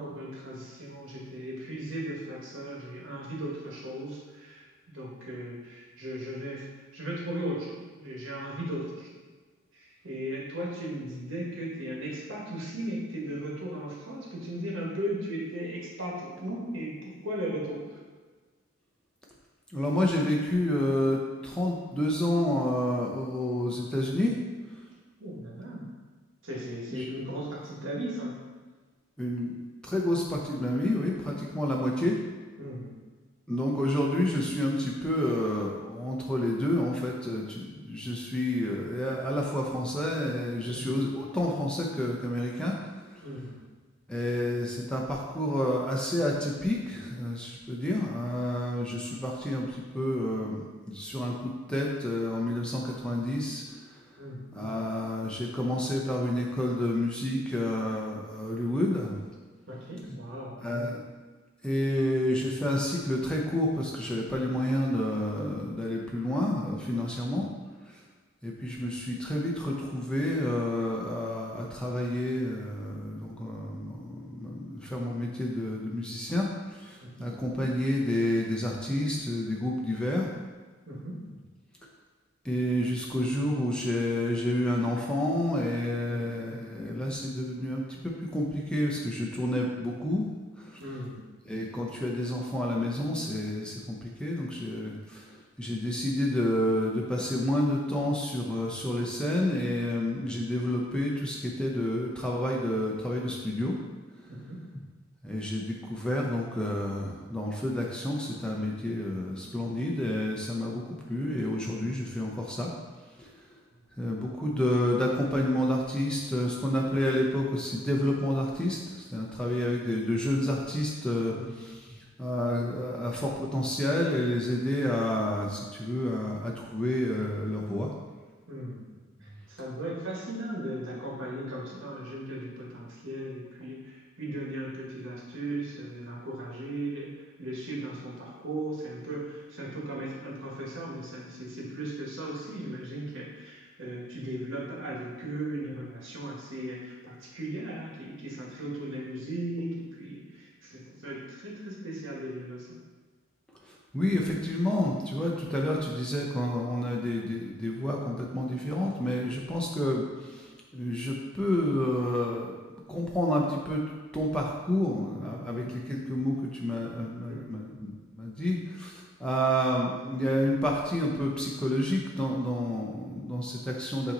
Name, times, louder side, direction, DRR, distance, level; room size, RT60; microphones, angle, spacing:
voice 1, 0.0-6.7 6.9-9.2 9.7-18.0 25.2-25.9 26.4-28.4 32.6-33.0 40.6-41.0 43.2-43.6 54.2-54.4 59.7-60.6 66.2-66.4 66.9-67.0 77.0-77.3 80.9-81.2 86.1-86.3 90.8-91.3 104.3-104.6 121.3-121.6 128.5-128.9 129.2-137.1 137.4-152.8 165.2-165.7 167.3-167.7, right 1 dB, 75° right, -3 dB, 1.5 m, -37 dB
voice 2, 19.7-24.3 27.0-27.1 29.2-32.2 33.5-43.2 44.1-53.6 53.9-54.0 54.5-59.2 60.6-61.0 61.6-67.5 67.9-68.0 68.4-80.3 82.4-90.3 90.6-90.8 91.5-103.7 105.2-112.7 113.2-113.3 114.0-121.3 121.6-127.9 153.7-162.6 162.9-163.8 164.1-174.1, left 1 dB, 5° left, -2 dB, 0.7 m, -29 dB
8.6 x 3.0 x 4.0 m, 1.4 s
head